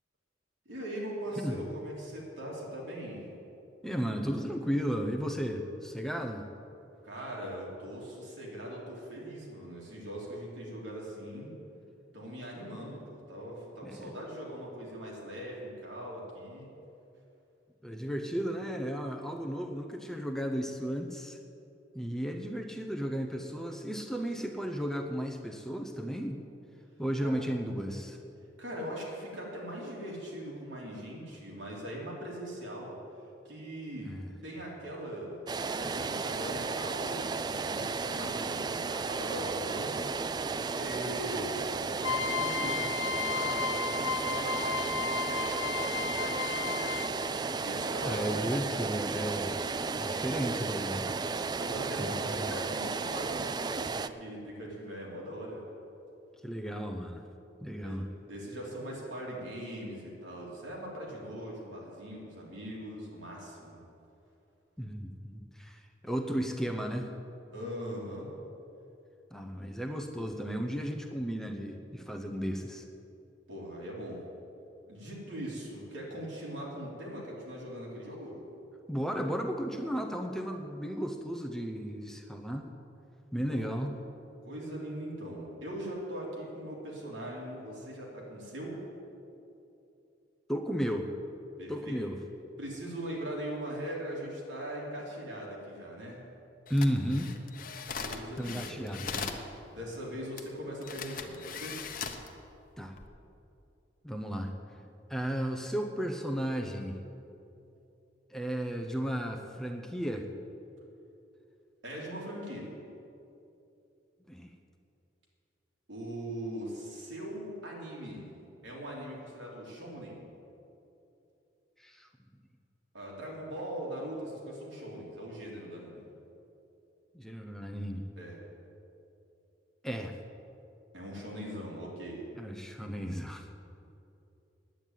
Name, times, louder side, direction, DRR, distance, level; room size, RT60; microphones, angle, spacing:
voice 1, 0.7-3.3 7.0-11.5 12.1-16.7 27.2-27.3 28.6-33.0 33.5-34.1 34.4-35.5 35.8-40.0 40.5-41.6 41.8-47.2 47.6-48.4 51.6-55.6 57.8-58.0 58.3-63.8 67.5-68.3 73.5-74.2 74.9-78.4 83.5-83.7 84.4-88.8 91.6-92.0 92.6-96.2 98.0-98.8 99.7-101.8 111.8-112.7 115.9-120.3 122.9-126.0 128.2-128.4 130.9-132.3, equal, 75° right, -3 dB, 3.5 m, -41 dB
voice 2, 3.8-6.5 13.8-14.2 17.8-21.4 21.9-26.4 27.0-28.2 34.0-34.3 48.0-49.5 50.0-51.1 52.0-52.5 56.4-57.2 57.6-58.1 64.8-67.1 69.3-72.8 78.9-82.7 83.3-84.0 90.5-91.1 91.7-92.2 96.7-97.4 98.4-99.3 102.8-103.0 104.0-104.5 105.1-107.0 108.3-110.3 114.3-114.5 121.8-122.1 127.1-128.0 129.8-130.1 132.4-133.5, equal, 5° left, 3 dB, 0.7 m, -34 dB
sound 1, 35.5-54.1, right 4 dB, 20° right, 0.3 m, -34 dB
sound 2, 42.0-47.3, left 6 dB, 85° left, 0.9 m, -33 dB
sound 3, 96.7-99.5 100.4-100.5 100.8-102.3 102.8-103.1, left 6 dB, 50° left, 1.0 m, -39 dB
10.0 x 9.2 x 9.1 m, 2.8 s
head